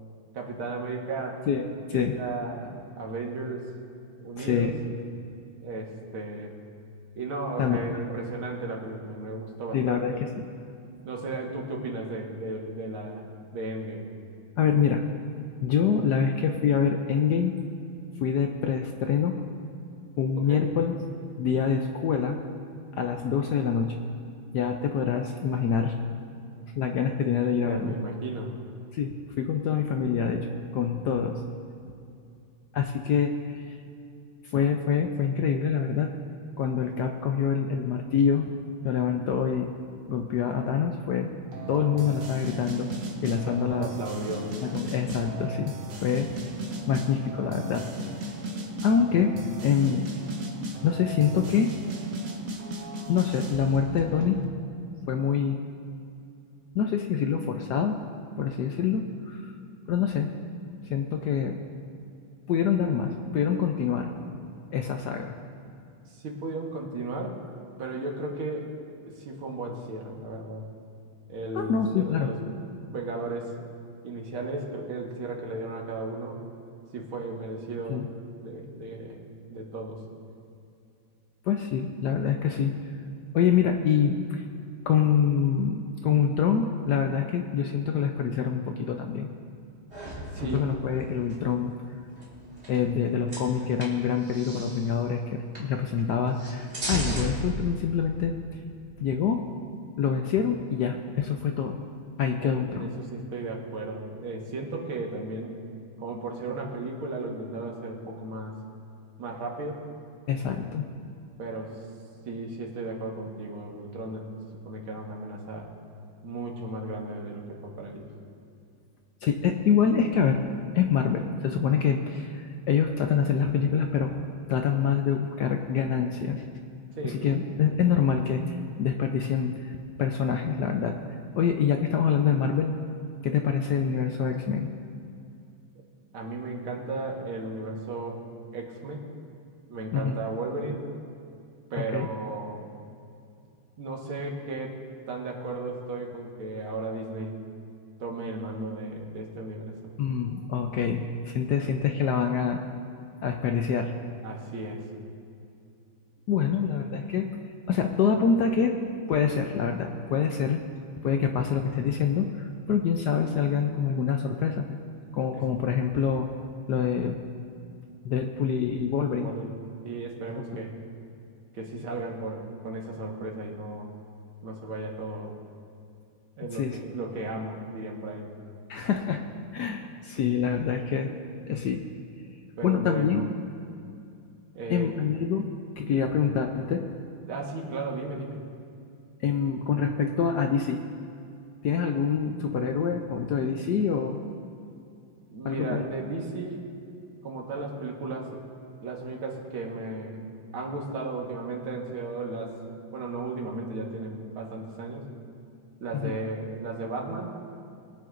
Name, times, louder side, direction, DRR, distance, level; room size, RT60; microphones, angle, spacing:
voice 1, 0.3-3.7 4.2-4.7 5.6-6.5 7.2-10.2 11.0-14.0 20.4-20.7 27.4-28.5 43.3-43.4 43.7-44.5 66.1-67.4 67.8-68.7 69.1-70.6 71.3-72.4 72.9-73.6 74.0-76.4 76.9-78.1 78.4-79.2 79.5-80.0 90.3-90.7 102.4-105.6 106.0-108.6 109.2-109.8 111.4-111.8 112.3-114.3 114.7-115.7 116.2-118.1 127.0-127.4 136.1-138.2 138.5-139.1 139.7-140.9 141.7-142.7 143.8-144.8 145.1-147.3 148.0-149.8 154.2-154.9 169.1-169.6 169.8-170.8 171.5-173.9 174.4-175.3 176.4-178.3 182.6-183.3 184.5-185.0 187.3-188.4 195.3-196.7 197.2-198.4 198.8-200.2 200.5-205.1 205.8-207.4, right 2 dB, 80° right, 0 dB, 2.3 m, -35 dB
voice 2, 1.5-2.2 4.4-4.7 7.6-8.0 9.7-10.3 14.6-15.0 15.6-17.5 18.2-19.3 20.2-20.9 21.4-22.4 23.0-24.0 24.5-26.0 26.8-28.0 28.9-31.4 32.7-33.7 34.4-36.1 36.6-38.5 38.8-39.7 40.1-41.3 41.7-42.9 43.2-43.9 44.6-46.4 46.9-47.9 48.8-49.3 49.6-50.1 50.8-51.7 53.1-54.4 55.1-55.6 56.7-58.0 58.4-59.5 59.9-60.3 60.9-61.6 62.5-64.1 64.7-65.4 71.5-72.3 77.9-78.1 81.5-82.7 83.3-84.4 84.9-89.3 90.5-91.7 92.7-98.4 99.0-99.5 100.0-101.8 102.2-102.9 110.3-110.9 119.2-120.4 120.7-124.1 124.5-126.4 127.0-131.0 131.3-132.7 133.2-134.7 139.9-140.1 141.8-142.1 150.0-152.6 153.2-153.9 156.3-157.3 157.7-158.8 159.1-160.6 161.0-164.6 165.1-166.3 166.7-167.2 168.0-169.3 176.5-176.8 178.7-179.2 179.5-181.1 181.5-181.8 182.6-183.3 184.7-185.5 185.8-186.9 189.2-190.8 191.6-194.2 195.4-195.8 206.0-206.1, left 7 dB, 70° left, 4 dB, 1.0 m, -26 dB
sound 1, 41.5-54.4, right 1 dB, 50° right, 1.3 m, -37 dB
sound 2, 89.9-91.4 92.2-93.0 93.3-94.9 95.5-95.7 96.0-97.3, right 1 dB, 30° right, 1.9 m, -36 dB
22.5 x 9.5 x 2.5 m, 2.5 s
omnidirectional pair, 2.3 m